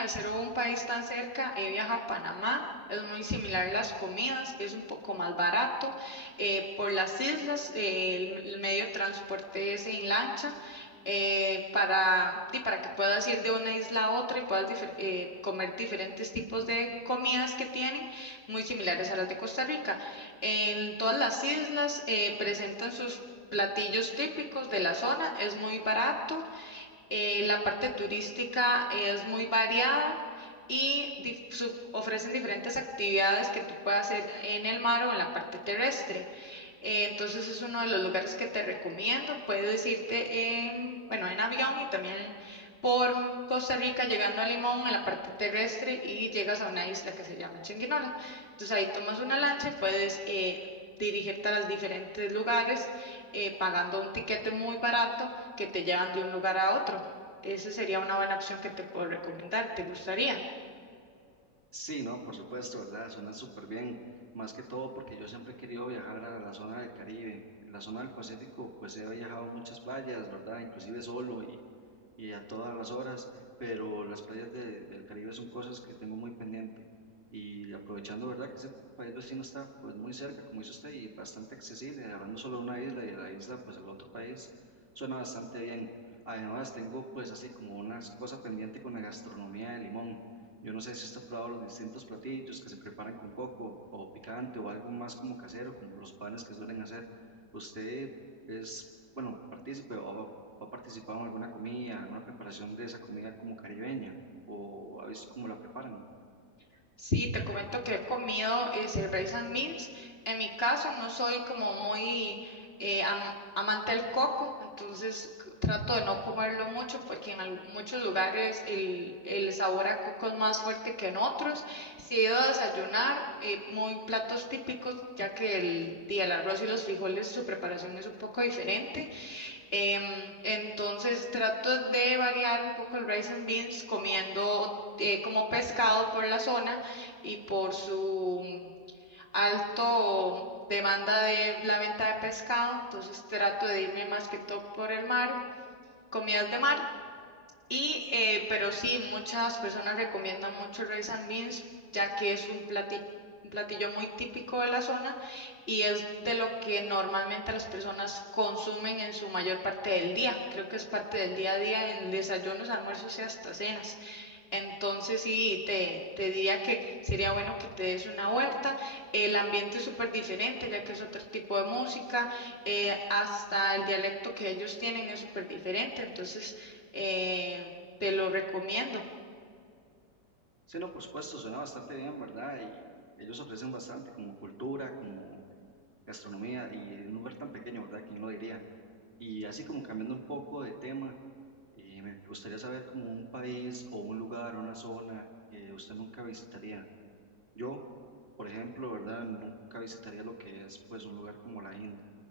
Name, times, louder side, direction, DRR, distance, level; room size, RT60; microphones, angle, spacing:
voice 1, 0.0-2.6 2.9-23.2 23.5-50.6 51.0-57.0 57.4-60.4 107.0-115.3 115.6-134.7 135.0-138.7 139.1-140.4 140.7-145.4 146.1-146.8 147.7-151.6 151.9-153.0 153.5-177.7 178.0-179.0, equal, 35° left, 3 dB, 1.8 m, -31 dB
voice 2, 61.7-64.0 64.3-71.6 72.2-76.7 77.3-78.7 79.0-84.5 84.9-85.9 86.3-90.2 90.6-97.0 97.5-98.1 98.5-98.8 99.2-100.3 100.7-104.1 104.5-106.0 180.7-182.9 183.2-185.4 186.1-188.6 189.2-191.1 191.7-196.8 197.5-197.8 198.4-202.0, right 2 dB, 30° right, 1 dB, 2.5 m, -41 dB
29.0 x 28.0 x 5.3 m, 2.3 s
omnidirectional pair, 2.0 m